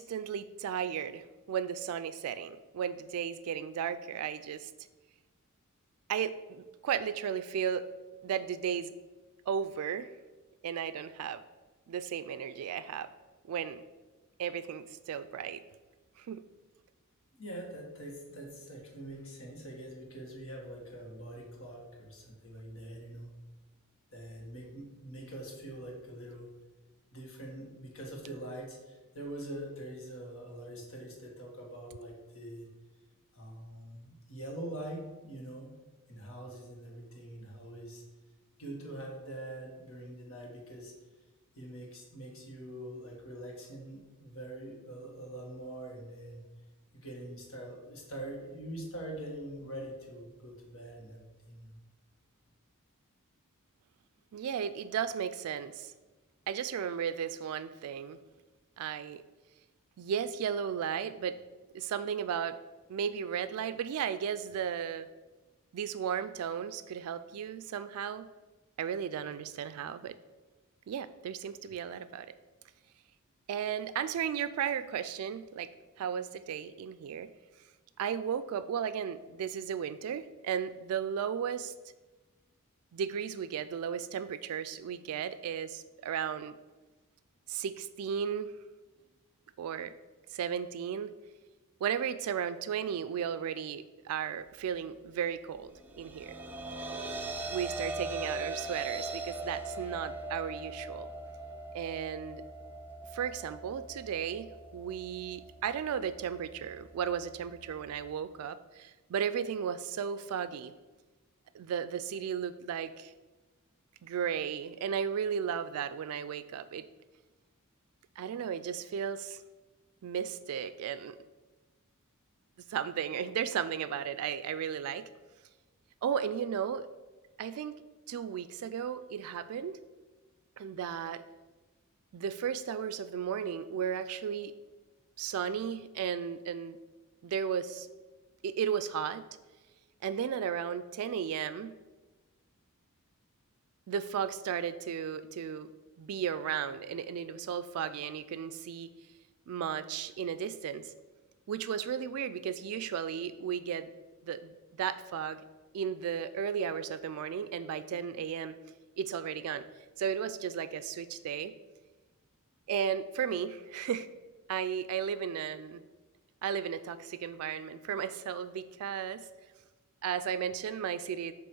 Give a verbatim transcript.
Instantly tired when the sun is setting, when the day is getting darker. I just, I quite literally feel that the day is over and I don't have the same energy I have when everything's still bright. Yeah, that that's that's actually makes sense, I guess, because we have like a body clock or something like that, you know, that make make us feel like a little different because of the lights. There was a there is a, a lot of studies that talk about like the um, yellow light, you know, in houses and everything, and how it's good to have that during the night because it makes makes you like relaxing very a, a lot more, and then you getting start start you start getting ready to go to bed and everything, you know. Yeah, it, it does make sense. I just remember this one thing. I Yes, yellow light, but something about maybe red light. But yeah, I guess the these warm tones could help you somehow. I really don't understand how, but yeah, there seems to be a lot about it. And answering your prior question, like how was the day in here? I woke up, well, again, this is the winter, and the lowest degrees we get, the lowest temperatures we get is around sixteen or seventeen. Whenever it's around twenty, we already are feeling very cold in here. We start taking out our sweaters because that's not our usual. And for example, today we, I don't know the temperature, what was the temperature when I woke up, but everything was so foggy. The the city looked like gray, and I really love that when I wake up. It I don't know, it just feels mystic and something. There's something about it I, I really like. Oh, and you know, I think two weeks ago it happened that the first hours of the morning were actually sunny, and and there was it, it was hot, and then at around ten a m the fog started to to be around, and, and it was all foggy and you couldn't see much in a distance, which was really weird because usually we get the that fog in the early hours of the morning, and by ten a m it's already gone. So it was just like a switch day. And for me, I I live in an I live in a toxic environment for myself because, as I mentioned, my city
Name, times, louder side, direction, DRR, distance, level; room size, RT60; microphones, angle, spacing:
voice 1, 0.0-4.7 6.1-7.9 8.2-8.9 9.5-10.1 10.6-11.4 11.9-13.1 13.5-13.8 14.4-15.6 16.2-16.4 54.3-55.9 56.5-58.2 58.8-59.2 60.0-61.4 61.7-62.6 62.9-65.1 65.7-68.3 68.8-70.2 70.9-72.3 73.5-75.7 76.0-77.3 78.0-81.7 82.9-86.6 87.5-88.5 89.6-89.9 90.3-91.1 91.8-95.7 96.0-96.4 97.5-101.1 101.7-102.4 103.1-110.7 111.5-113.1 114.0-116.9 118.2-119.4 120.0-121.2 122.7-125.1 126.0-126.9 127.4-127.7 128.1-129.8 130.6-131.2 132.1-134.5 135.2-136.8 137.2-137.9 138.4-139.2 140.0-141.8 143.9-145.7 146.0-148.9 149.5-150.9 151.5-153.9 154.2-154.5 154.8-155.4 155.7-158.6 159.0-159.7 160.0-161.5 162.7-164.1 164.5-165.8 166.4-169.3 170.0-171.3, right 8 dB, 75° right, 12 dB, 0.3 m, -35 dB
voice 2, 17.3-23.3 24.1-26.5 27.1-32.7 33.3-35.7 36.1-38.0 38.6-40.9 41.6-46.4 46.9-51.8, right 1 dB, 65° left, 0 dB, 1.7 m, -44 dB
sound 1, 95.8-108.1, right 2 dB, 10° right, 0.5 m, -41 dB
7.7 x 3.0 x 6.1 m, 1.2 s
head